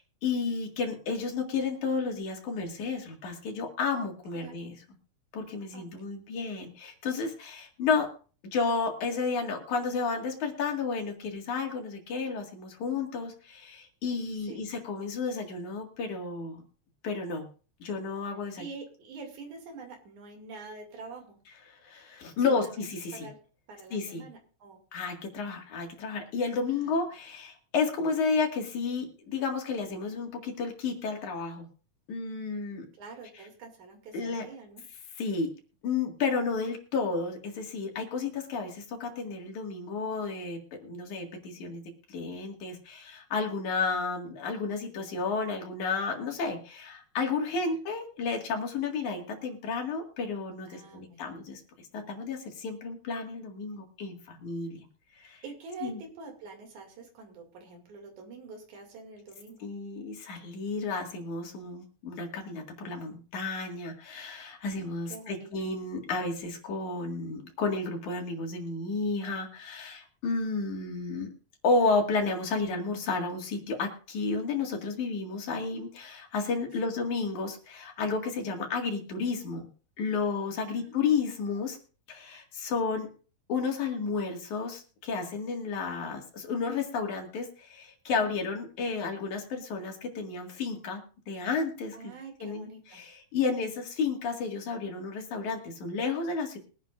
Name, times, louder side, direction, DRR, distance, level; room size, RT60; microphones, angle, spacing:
voice 1, 0.0-4.7 5.3-8.1 8.4-16.6 17.0-17.5 17.8-18.7 21.7-23.3 23.9-24.2 24.9-31.7 32.1-32.9 34.1-34.4 35.2-35.5 35.8-41.8 42.1-51.6 51.9-54.8 55.2-55.4 55.8-56.0 59.6-71.3 71.6-79.7 80.0-81.8 82.1-83.1 83.5-92.1 92.4-96.6, left 4 dB, 80° left, 2 dB, 3.5 m, -32 dB
voice 2, 18.6-21.4 22.5-22.8 23.1-23.4 23.7-25.0 26.7-27.0 33.0-34.8 47.7-47.8 50.7-51.2 55.4-59.6 65.1-65.5 76.8-76.9 80.7-81.0 91.9-93.0, right 4 dB, 80° right, 1 dB, 3.7 m, -46 dB
22.5 x 9.6 x 2.5 m, 0.38 s
omnidirectional pair, 3.4 m